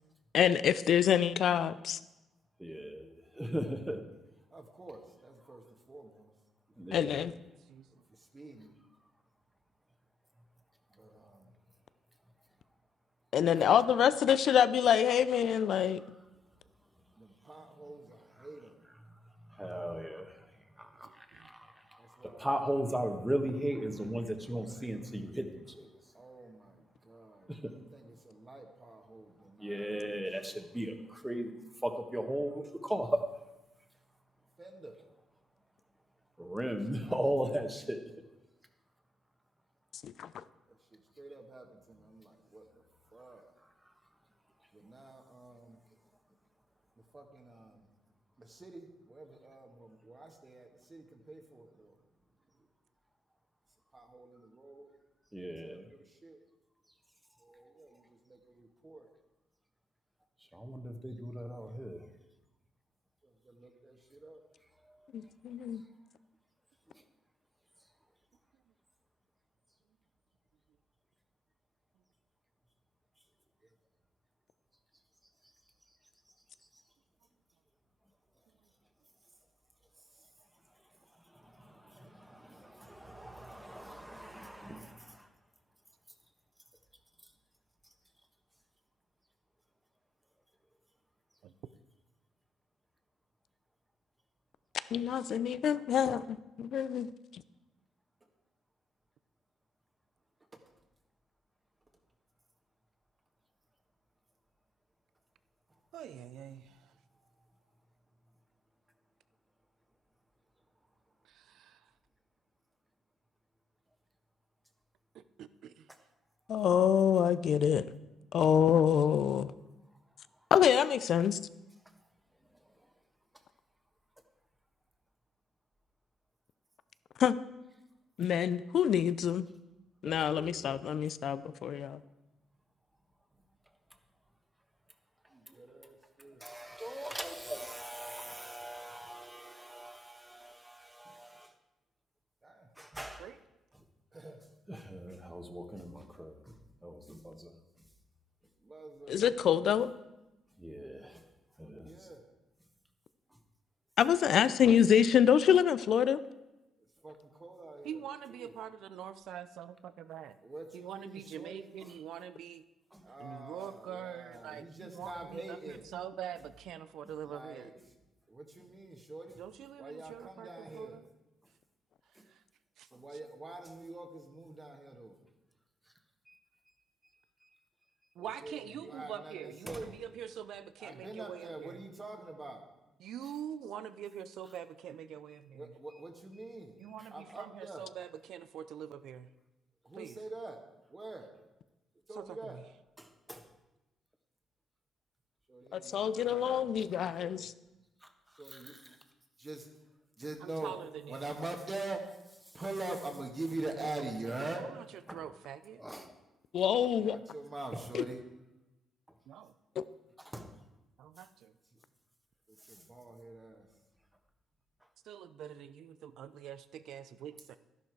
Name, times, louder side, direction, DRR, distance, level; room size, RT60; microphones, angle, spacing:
voice 1, 0.3-2.0 6.9-7.3 13.3-16.0 40.0-40.4 65.1-65.8 94.9-97.4 116.5-117.9 118.3-119.5 120.5-121.4 127.2-127.4 128.2-129.5 130.0-132.0 149.1-149.9 154.0-156.2 195.7-197.5 206.5-207.2 207.9-208.0 209.8-209.9, left 9 dB, 65° left, 16 dB, 0.5 m, -27 dB
voice 2, 2.6-4.0 6.8-7.3 13.5-13.6 19.5-25.9 27.5-27.7 29.6-31.5 31.8-33.2 36.4-38.0 55.3-55.9 60.5-62.0 81.3-85.3 130.0-130.8 135.5-135.6 136.4-141.5 142.8-143.2 144.7-146.6 146.8-147.6 150.6-151.2 151.6-151.9 162.9-163.1 172.2-172.3 176.3-176.4 177.4-177.5 179.7-179.8 193.0-193.4 198.0-198.1 198.5-198.8 205.1-205.2 205.8-206.1 207.7-207.8 210.2-210.5 212.7-212.8, right 1 dB, 5° right, 6 dB, 1.4 m, -38 dB
voice 3, 4.5-6.3 6.8-7.2 7.9-8.7 10.9-11.5 13.6-13.8 17.2-18.8 22.0-22.5 25.7-30.2 34.6-35.0 36.9-37.5 40.7-42.6 43.1-43.4 44.7-45.8 47.1-47.8 48.4-52.0 52.6-52.7 53.9-54.9 55.6-56.4 57.4-59.1 63.2-64.4 80.0-80.3 100.6-100.7 107.2-107.3 135.3-136.5 142.4-142.7 144.1-144.4 148.6-149.2 151.6-152.2 157.0-158.0 158.3-158.5 160.4-161.7 163.0-165.8 167.2-167.7 168.3-169.4 169.8-171.0 172.8-175.2 178.2-180.0 180.8-182.7 185.5-186.8 187.1-187.9 189.8-190.6 190.9-191.3 192.1-192.6 195.5-197.5 198.3-198.7 199.4-199.7 200.2-200.8 201.1-202.0 202.5-204.7 206.8-208.2 212.5-213.7, right 2 dB, 25° right, 3 dB, 1.5 m, -46 dB
voice 4, 21.0-21.5 91.4-91.5 105.9-106.9 111.2-111.9 115.1-115.9 143.0-143.4 154.4-154.5 157.8-160.4 160.7-162.6 163.2-167.7 169.4-170.5 170.7-171.0 172.1-172.4 172.8-172.9 178.1-181.8 183.0-185.7 186.8-189.3 190.0-190.2 192.1-192.6 200.4-201.2 203.8-204.1 204.6-204.8 205.1-205.8 209.3-209.5 211.0-211.5 215.0-217.6, right 9 dB, 75° right, 15 dB, 0.5 m, -45 dB
12.0 x 11.0 x 4.7 m, 0.98 s
cardioid pair, 90°, 0 cm